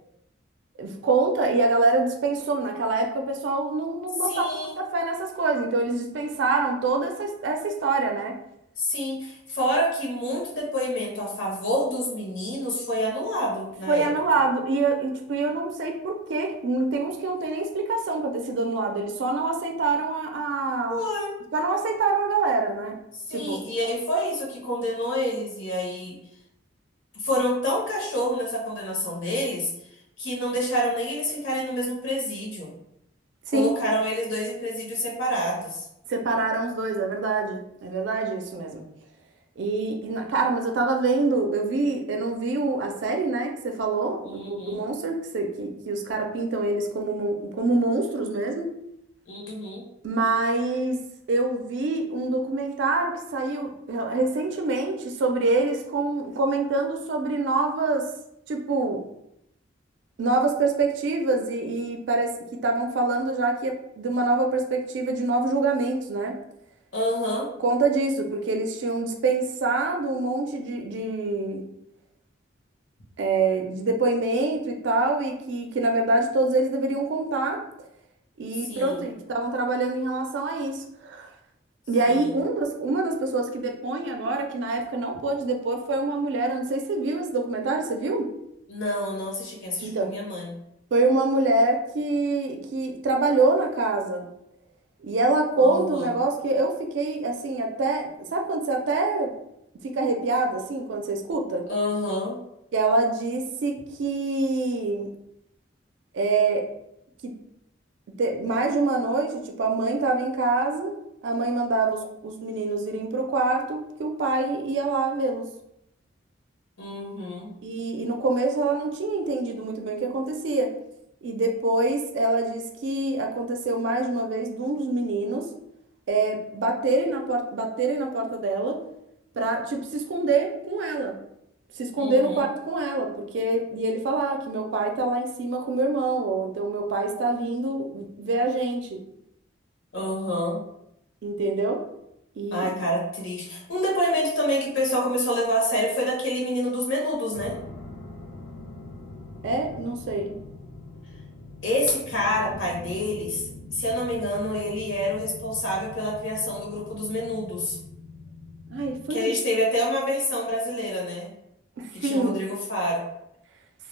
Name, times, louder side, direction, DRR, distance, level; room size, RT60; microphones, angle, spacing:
voice 1, 0.8-8.4 13.9-21.0 21.5-23.0 23.3-23.6 33.5-33.7 36.1-38.8 39.6-48.7 50.0-51.0 51.3-58.1 58.5-59.0 60.2-66.4 67.6-71.7 73.2-77.6 78.4-81.3 81.9-88.3 89.8-90.1 90.9-94.3 95.0-99.3 99.9-101.6 102.7-105.1 106.1-106.7 107.2-107.3 108.2-110.9 111.2-115.5 117.6-120.7 121.2-125.5 126.1-128.8 129.3-131.2 131.8-139.0 141.2-141.8 142.4-142.8 149.4-150.4 158.7-159.3 161.8-162.4, right 3 dB, 65° right, 4 dB, 0.3 m, -25 dB
voice 2, 4.2-4.8 8.8-14.1 20.9-21.3 23.3-26.2 27.1-29.7 30.2-32.7 33.5-35.8 44.2-44.8 49.3-49.8 66.9-67.5 78.6-79.1 82.0-82.3 88.7-90.5 95.6-96.1 101.7-102.4 116.8-117.5 131.9-132.4 139.9-140.6 142.5-147.5 151.6-153.4 153.7-157.8 159.1-161.3 161.9-163.0, equal, 80° left, -3 dB, 0.9 m, -27 dB
sound 1, 147.3-159.1, left 2 dB, 55° left, 0.3 m, -42 dB
2.3 x 2.1 x 3.1 m, 0.80 s
head